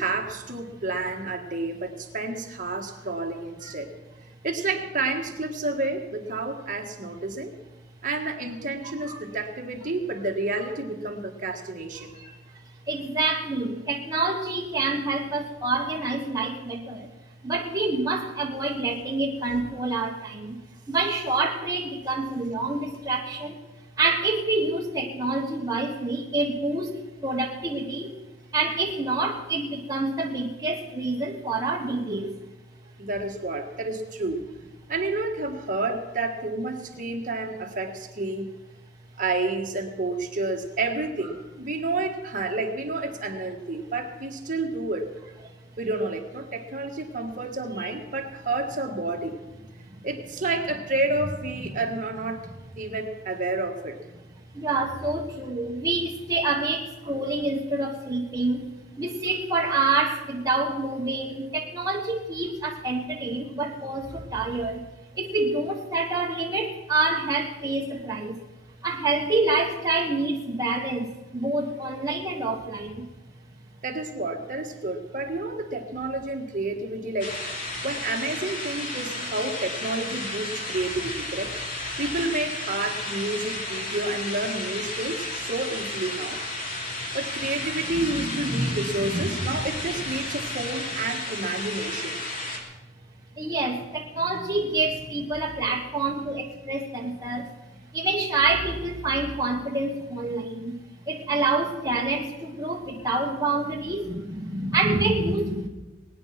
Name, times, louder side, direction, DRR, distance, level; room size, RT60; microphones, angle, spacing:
voice 1, 0.0-3.9 4.4-7.5 8.0-12.1 19.5-19.7 33.0-34.5 34.9-38.5 39.2-45.1 45.8-49.4 50.0-52.5 52.8-54.0 73.8-77.4 77.8-81.5 82.0-86.4 87.1-92.2, right 2 dB, 45° right, 3 dB, 1.7 m, -30 dB
voice 2, 11.9-12.3 12.9-17.1 17.4-20.6 20.9-23.6 24.0-28.1 28.5-32.4 47.8-47.9 49.9-50.0 54.5-58.7 59.0-64.8 65.1-68.4 68.8-73.1 88.0-89.4 89.6-89.9 93.4-97.5 97.9-100.7 101.1-105.7, right 3 dB, 20° right, -1 dB, 1.2 m, -27 dB
sound 1, 77.2-92.6, left 2 dB, 50° left, 2.7 m, -33 dB
21.5 x 9.7 x 5.9 m, 1.1 s
head